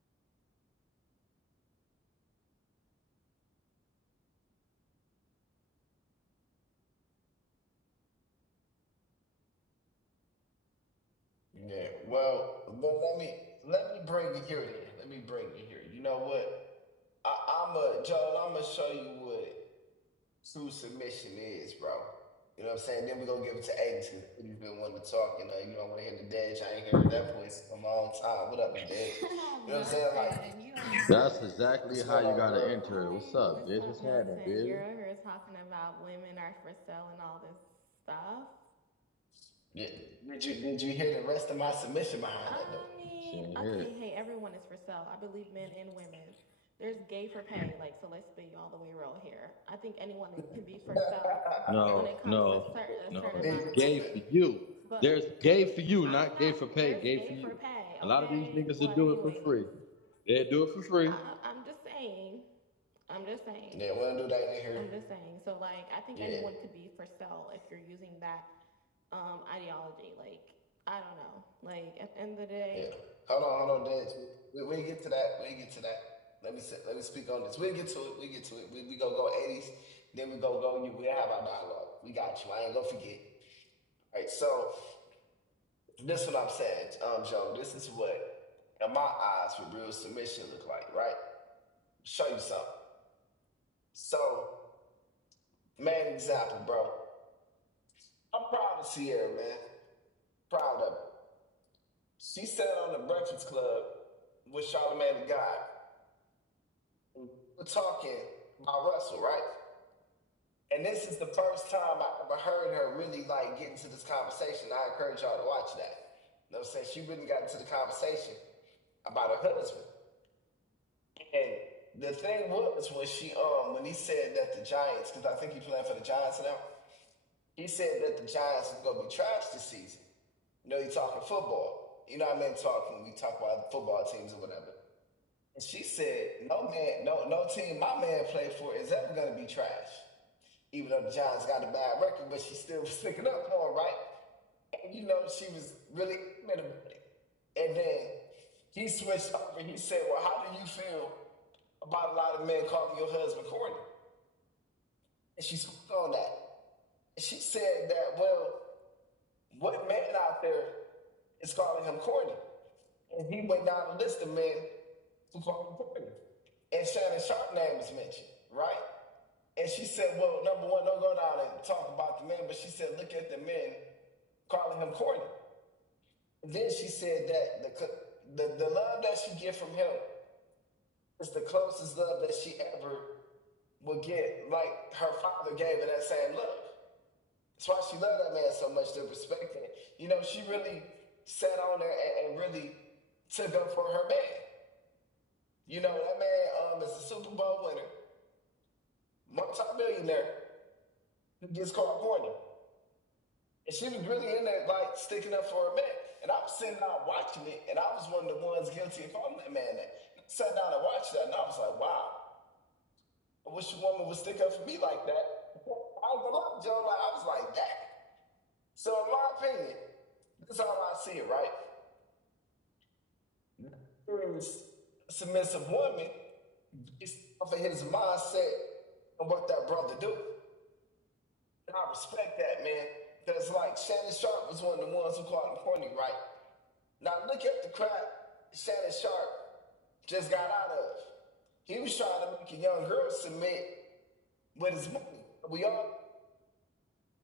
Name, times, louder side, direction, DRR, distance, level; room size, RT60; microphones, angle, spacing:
voice 1, 11.5-13.3 13.6-16.5 17.2-19.5 20.4-22.1 22.6-29.1 29.7-30.3 31.9-32.7 33.4-33.5 39.7-42.8 50.9-51.7 52.9-53.0 53.4-54.1 63.7-64.8 66.2-66.4 72.7-72.9 73.3-74.3 74.5-76.0 76.4-83.2 83.5-83.6 84.1-84.9 86.0-88.2 88.8-91.1 92.0-92.6 93.9-94.4 95.8-96.9 98.3-99.6 100.5-100.9 102.2-103.8 104.5-105.6 107.1-107.3 107.7-108.3 108.7-109.4 110.7-115.9 116.5-118.4 119.0-119.8 121.3-121.5 121.9-126.6 127.6-130.0 130.6-131.7 132.1-134.7 135.5-140.0 140.7-143.9 144.8-146.7 147.6-148.1 148.7-151.1 151.8-153.8 155.4-156.3 157.2-158.5 159.5-160.7 161.4-162.4 163.1-164.6 165.3-165.6 165.9-166.1 166.7-168.2 168.5-168.8 169.6-173.8 174.5-175.2 176.4-177.9 178.3-180.0 181.2-183.0 183.8-186.6 187.6-190.8 191.3-192.7 193.3-194.4 195.7-197.9 199.3-200.3 201.5-202.3 203.7-205.9 206.2-209.9 210.3-212.1 213.4-215.2 215.7-217.7 218.8-219.8 220.5-221.5 223.6-223.7 224.1-224.6 225.1-226.1 226.7-227.1 227.4-228.5 229.2-230.2 231.7-232.9 233.3-236.1 237.0-238.0 238.5-239.3 240.1-240.9 241.7-243.6 244.6-245.8, left 1 dB, 35° left, 4 dB, 1.8 m, -34 dB
voice 2, 28.7-31.3 32.8-37.6 38.1-38.5 42.5-46.3 46.8-51.4 51.9-54.1 54.9-55.1 56.0-59.7 61.1-62.5 63.1-63.8 64.7-68.4 69.1-70.4 70.9-72.9, right 3 dB, 50° right, 10 dB, 0.9 m, -43 dB
voice 3, 30.8-34.8 43.3-43.9 47.5-47.7 50.9-51.0 51.7-52.6 53.1-53.5 53.8-54.0 54.3-54.6 55.0-57.5 58.0-59.7 60.3-61.1, left 4 dB, 70° left, 14 dB, 0.5 m, -29 dB
17.0 x 12.0 x 5.0 m, 1.2 s
head